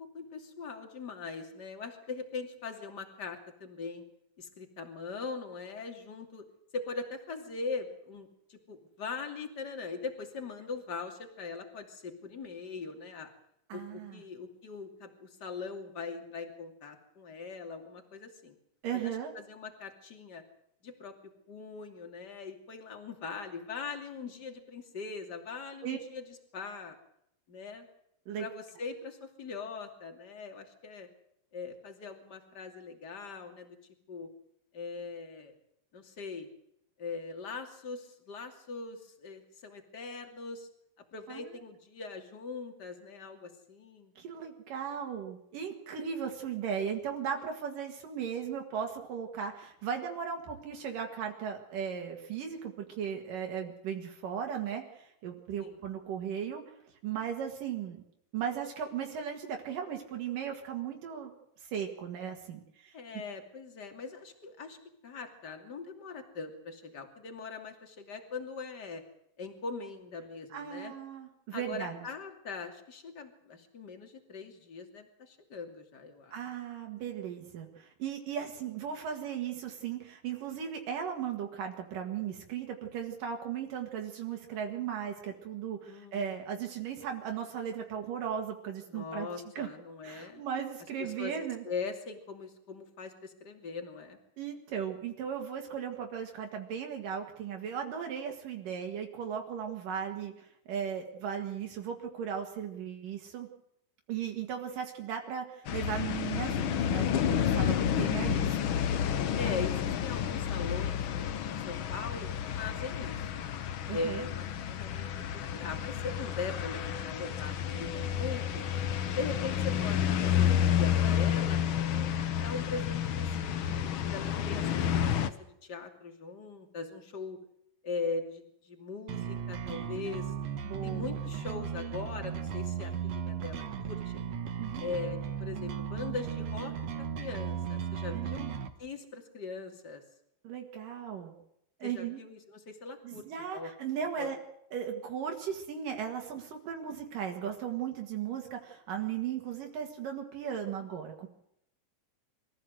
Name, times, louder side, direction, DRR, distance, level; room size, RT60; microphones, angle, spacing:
voice 1, 0.0-4.0 4.4-6.4 6.7-13.3 13.7-18.5 18.9-20.4 20.8-21.1 21.5-26.9 27.5-27.9 28.4-31.1 31.5-33.8 34.1-34.3 34.7-35.5 35.9-36.5 37.0-40.7 41.1-44.1 55.6-55.8 62.9-64.8 65.0-69.0 69.4-70.9 71.5-76.3 85.9-86.3 88.9-90.4 91.2-91.3 91.6-94.2 109.4-112.3 112.5-113.4 113.9-118.7 119.2-127.4 127.8-130.3 130.8-134.2 134.8-138.5 138.8-140.0 141.8-143.2 143.5-143.7 144.2-144.4, left 4 dB, 30° left, 4 dB, 2.9 m, -41 dB
voice 2, 13.7-14.2 18.8-19.3 25.8-26.0 28.3-28.5 41.3-41.6 44.2-56.6 57.0-58.0 58.3-61.3 61.6-63.0 70.5-72.0 76.3-89.3 89.6-89.7 90.0-91.7 94.4-103.5 104.1-108.6 113.9-114.3 130.7-131.1 134.6-134.9 138.1-138.6 140.4-141.3 141.8-142.2 143.0-144.4 144.7-151.3, right 8 dB, 75° right, 3 dB, 3.5 m, -37 dB
sound 1, 105.7-125.3, left 9 dB, 90° left, 1.1 m, -30 dB
sound 2, 129.1-138.7, right 8 dB, 60° right, 2.4 m, -36 dB
24.5 x 14.5 x 8.0 m, 0.76 s
omnidirectional pair, 3.8 m